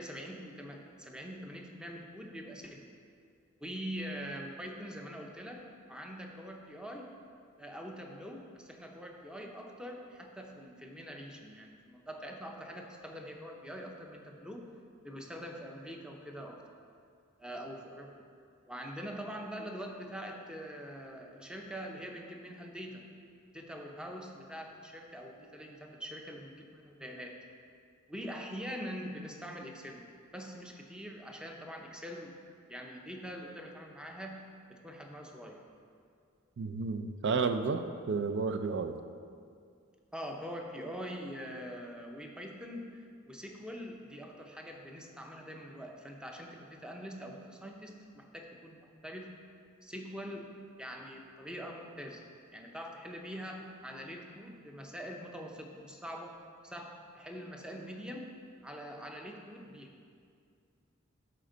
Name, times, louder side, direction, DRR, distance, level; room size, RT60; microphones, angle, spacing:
voice 1, 0.0-3.0 3.6-7.1 7.6-14.6 15.0-16.6 17.4-18.1 18.7-23.0 23.5-27.3 28.1-30.0 30.3-32.4 32.7-35.6 40.1-49.3 49.8-50.5 50.8-52.2 52.5-56.4 56.6-58.3 58.6-59.9, equal, 5° right, 1 dB, 0.6 m, -44 dB
voice 2, 36.6-38.9, right 4 dB, 60° right, 8 dB, 0.4 m, -32 dB
13.0 x 4.4 x 3.8 m, 2.3 s
head